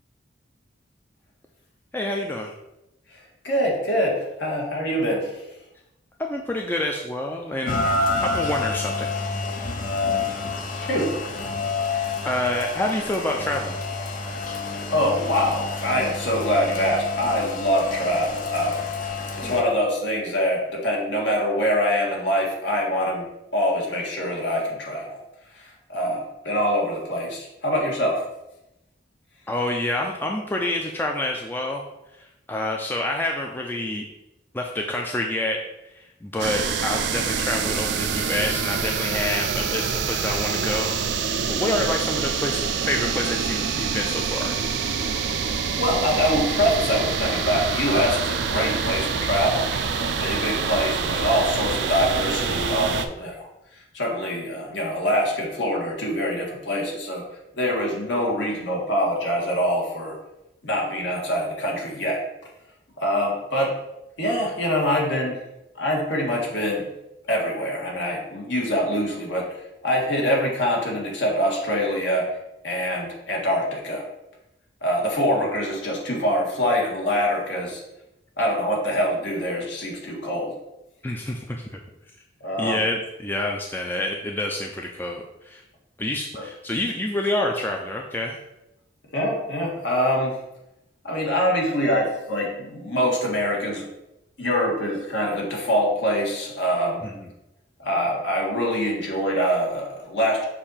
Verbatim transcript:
Hey, how you doing? Good, good. Uh, how are you been? I've been pretty good as well, and I've been wondering something. Shoot. Uh, how do you feel about traveling? Oh, wow. I am so glad you asked. I love travel. Uh, it's one of those things that depend, no matter where I am in life, I want to always make sure that I can travel. Uh, been all over the place. How about yourself? Oh yeah, I'm I'm pretty into traveling as well. Uh, so I haven't really left the country yet, but I've definitely traveled over the U S and I definitely have a list of places I want to go. What are like some of the places, favorite places that you, you've been so far? Well, I, I will preface everything about U S is a great place to travel. It's a big place with all sorts of diversity. Um, you know, certainly, uh, you know, Alaska and Florida are two very different places, so there is no reason to apologize at all for not being outside of the country yet. Uh, but yeah, you know, I've been, I've pretty much been everywhere. I mean, I use that loosely, but I've hit every continent except Australia and Antarctica. Uh, the former because it's just too far a flight, and the latter because I don't know what the hell to do there. It just seems too cold. Yeah, Um, it- yeah, I understand that. It, it does seem pretty cold. But you, s- so you you really are a traveler, okay? yeah, yeah. Um, I mean, obviously, I like most Americans, Europe is kind of the default place. Um, Mhm. uh, I really enjoyed uh, last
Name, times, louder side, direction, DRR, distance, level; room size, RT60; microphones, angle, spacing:
voice 1, 1.9-2.5 6.2-7.8 8.2-9.1 11.9-13.8 19.4-19.6 29.5-31.8 32.2-34.0 34.5-35.6 35.9-44.6 81.0-81.8 82.6-85.6 86.0-88.4 97.0-97.3, left 1 dB, 10° left, 0 dB, 0.4 m, -28 dB
voice 2, 3.1-5.4 10.8-11.1 14.9-18.8 19.3-23.3 23.5-25.2 25.5-28.2 45.8-57.2 57.5-60.2 60.6-62.2 63.0-63.7 64.2-65.4 65.7-66.9 67.3-69.5 69.8-72.3 72.6-74.0 74.8-77.8 78.4-80.5 82.4-82.8 86.3-86.4 89.1-90.4 91.0-93.9 94.4-97.0 97.8-100.4, equal, 70° left, -2 dB, 1.7 m, -24 dB
Rain, 7.7-19.6, left 3 dB, 45° left, 0.7 m, -28 dB
sound 1, 36.4-53.1, right 6 dB, 65° right, 0.4 m, -26 dB
6.7 x 2.7 x 5.6 m, 0.92 s
head